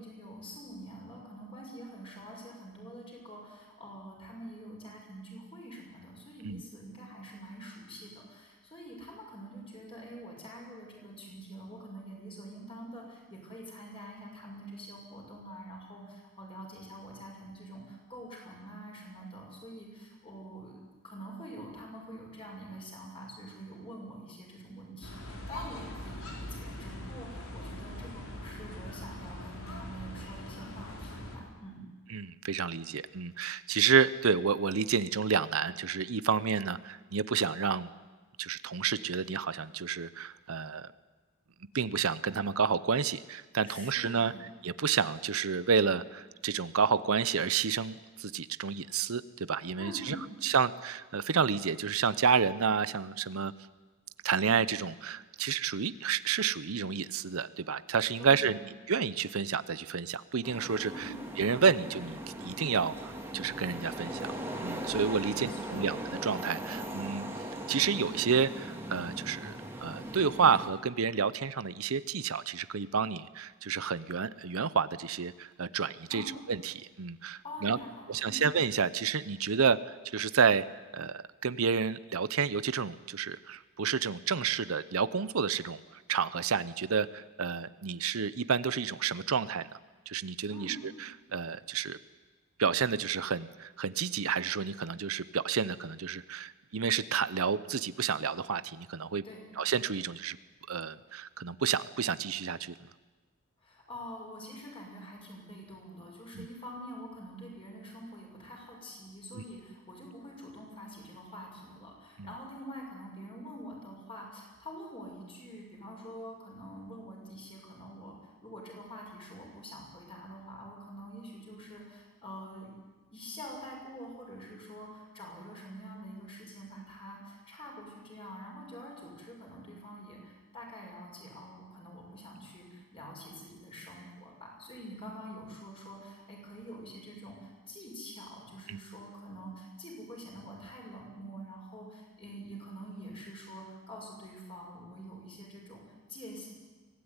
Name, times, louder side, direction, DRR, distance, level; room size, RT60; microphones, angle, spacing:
voice 1, 0.0-31.9 43.6-44.4 49.8-50.2 58.2-58.6 60.9-61.1 65.2-65.9 76.1-76.4 77.4-78.5 90.5-90.8 99.2-99.4 103.6-122.7 123.1-146.5, equal, 25° left, -1 dB, 7.1 m, -46 dB
sound 1, 25.0-31.4, left 1 dB, 85° left, 4.8 m, -42 dB
voice 2, 32.1-37.9 38.4-40.9 41.7-44.3 44.6-50.2 50.4-53.5 54.2-58.6 58.9-60.9 61.4-62.2 62.4-64.3 64.6-66.0 66.2-67.3 67.7-77.8 78.1-80.6 80.9-85.8 86.1-89.7 90.1-90.8 91.3-92.0 92.6-99.2 99.6-100.4 100.7-102.7 106.3-106.5 138.7-138.8, right 6 dB, 85° right, 16 dB, 0.8 m, -30 dB
sound 2, 60.4-70.7, right 1 dB, 10° right, 2.8 m, -39 dB
24.0 x 17.0 x 9.8 m, 1.3 s
head